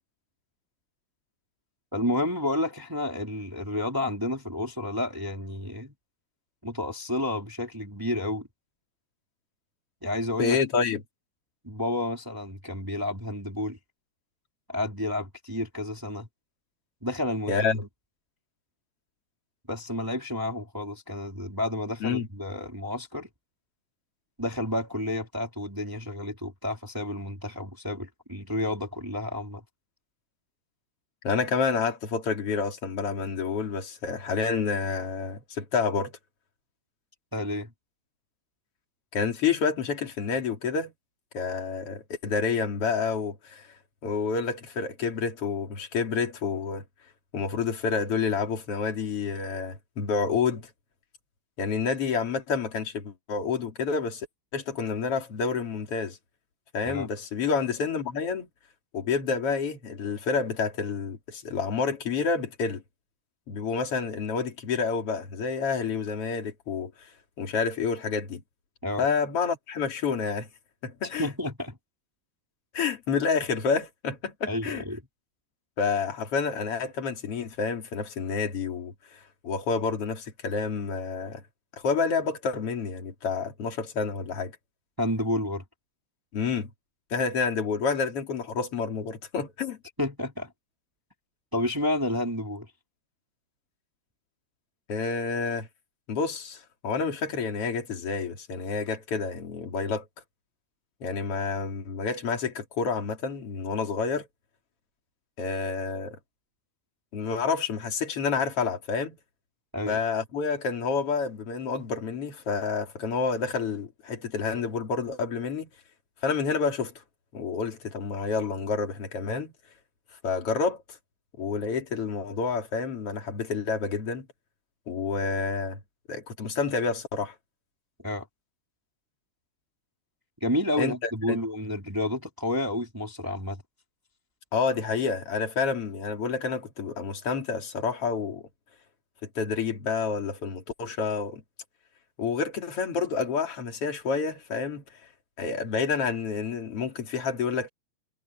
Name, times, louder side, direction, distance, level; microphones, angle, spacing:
voice 1, 1.9-5.9 6.6-8.5 10.0-10.6 11.6-13.8 14.7-16.3 17.0-17.5 19.7-23.3 24.4-29.6 37.3-37.7 56.9-57.1 68.8-69.0 71.0-71.8 74.5-75.0 85.0-85.6 90.0-90.5 91.5-92.7 109.7-110.0 128.0-128.3 130.4-133.6, left 1 dB, 5° right, 2.5 m, -30 dB
voice 2, 10.4-11.0 17.5-17.8 22.0-22.3 31.2-36.1 39.1-40.9 41.3-43.7 44.0-46.8 47.3-50.7 51.6-54.3 54.5-56.2 56.7-58.5 58.9-62.8 63.5-66.9 67.4-68.4 69.0-70.5 70.8-71.3 72.7-74.8 75.8-81.4 81.8-84.5 86.3-86.7 87.1-89.8 94.9-95.7 96.1-100.0 101.0-104.3 105.4-106.2 107.1-109.2 109.9-115.7 116.2-116.9 117.3-119.5 120.2-121.0 121.4-124.3 124.9-125.8 126.1-127.3 130.8-131.4 134.5-138.4 139.2-141.4 142.2-145.0 145.4-147.7, left 5 dB, 35° left, 3.3 m, -29 dB
omnidirectional pair, 5.0 m